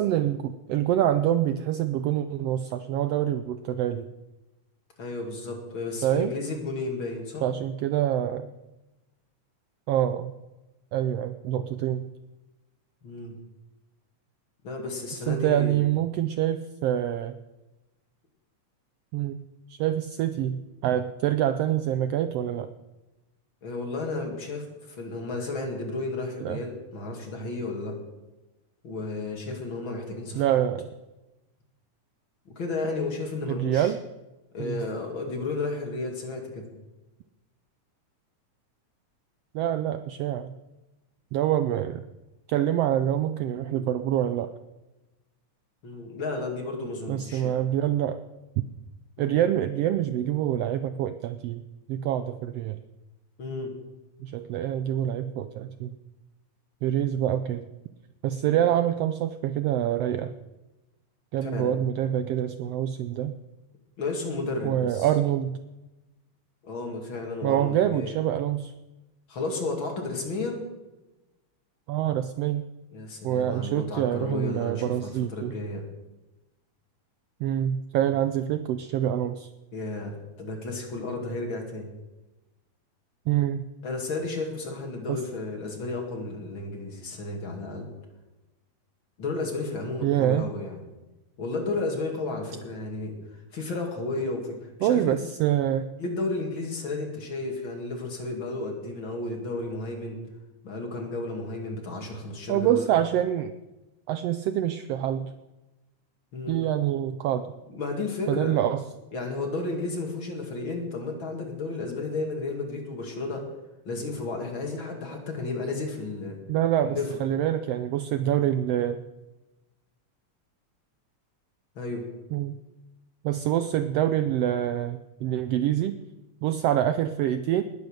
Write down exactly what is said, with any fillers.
إن الج- الجون عندهم بيتحسب بجون ونص عشان هو دوري برتغالي. ايوه بالظبط، بس في فاهم. الانجليزي بجونين باين صح؟ فعشان كده اه، ايوه ايوه نقطتين. مم. لا بس بس السنة انت يعني دي. ممكن شايف آه، مم، شايف السيتي هترجع تاني زي ما كانت ولا لا؟ آه، والله انا شايف في ان هم، سامع ان دي بروين رايح لا الريال، ما اعرفش ده حقيقي ولا لا. وشايف ان هم محتاجين صفقات لا. وكده يعني، وشايف ان الريال. مرموش. مم. آه، دي بروين رايح الريال، سمعت كده. لا لا إشاعة. ده هو ب- اتكلموا على إن هو ممكن يروح ليفربول ولا لا. مم. لا لا دي برضو ما بس اظنش ما يعني. الريال لا. الريال الريال مش بيجيبوا لعيبة فوق التلاتين، دي قاعدة في الريال. مم. مش هتلاقيها يجيبوا لعيب فوق تلاتين، بيريز بقى وكده. بس الريال عامل كام صفقة كده رايقة. جاب واد فعلا. مدافع كده اسمه هاوسن ده، ناقصهم مدرب بس. وأرنولد. اه فعلا، ما هو وارنولد جابه جاي. تشابي ألونسو. خلاص هو اتعاقد رسميا. اه رسمي. يا سلام على وأنشيلوتي المتعة هيروح الكروية اللي هنشوفها البرازيل. الفترة الجاية. امم تخيل هانزي فليك وتشابي ألونسو. يا ده كلاسيكو الأرض هيرجع تاني. امم أنا السنة دي شايف بصراحة إن الدوري في بس الأسباني أقوى من الإنجليزي السنة دي على الأقل. الدوري الأسباني في العموم قوي ياه. أوي يعني. والله الدوري الأسباني قوي على فكرة يعني. في فرق قوية، وفي مش قوي عارف ليه. بس آه، ليه الدوري الإنجليزي السنة دي أنت شايف يعني الليفر ثابت بقاله قد إيه من أول الدوري مهيمن. بقاله كام جولة مهيمن، بتاع عشر خمستاشر هو جولة بص كده. عشان عشان السيتي مش في حالته دي مم. يعني قاعدة. ما دي فده اللي الفكرة. أصلا. يعني هو الدوري الانجليزي ما فيهوش الا فريقين، طب ما انت عندك الدوري الاسباني دايما ريال مدريد وبرشلونة لازقين في بعض. احنا عايزين حد حتى كان يبقى لازق في ال- لا لا في بس الليفر. خلي بالك يعني بص الدوري ال... ايوه. مم. بس بص الدوري ال... الإنجليزي. بص على آخر فرقتين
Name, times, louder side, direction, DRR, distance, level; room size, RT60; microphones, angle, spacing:
voice 1, 0.0-4.1 6.0-6.3 7.4-8.5 9.9-10.3 10.9-12.1 15.3-17.3 19.1-19.4 19.7-22.7 26.4-26.6 30.3-30.9 33.5-34.0 34.6-34.8 39.5-40.5 41.3-42.0 42.5-44.5 47.1-48.2 48.6-48.7 49.2-51.6 51.9-52.8 54.2-56.0 56.8-57.7 58.2-60.3 61.3-63.3 64.6-65.6 67.4-68.7 71.9-72.6 73.2-75.6 77.4-79.5 83.3-83.6 85.1-85.2 90.0-90.5 94.8-95.9 102.5-103.5 104.1-105.3 106.5-107.5 108.3-108.8 116.5-119.0 122.3-122.6 123.2-126.0 126.4-127.6, right 11 dB, 90° right, 10 dB, 1.3 m, -26 dB
voice 2, 5.0-7.5 13.0-13.4 14.6-15.8 23.6-28.0 28.8-30.7 32.5-33.9 34.5-36.7 45.8-47.5 49.2-49.4 53.4-53.7 58.4-58.6 61.4-61.7 64.0-65.1 66.6-68.1 69.3-70.6 72.9-75.8 79.7-81.9 83.8-87.9 89.2-90.8 91.4-93.1 93.5-95.2 96.0-100.2 100.6-102.8 106.3-106.6 107.7-108.6 109.1-113.5 113.9-116.4 116.8-117.2 121.8-122.1, left 3 dB, 45° left, 1 dB, 2.8 m, -33 dB
19.5 x 8.3 x 6.5 m, 1.1 s
omnidirectional pair, 3.4 m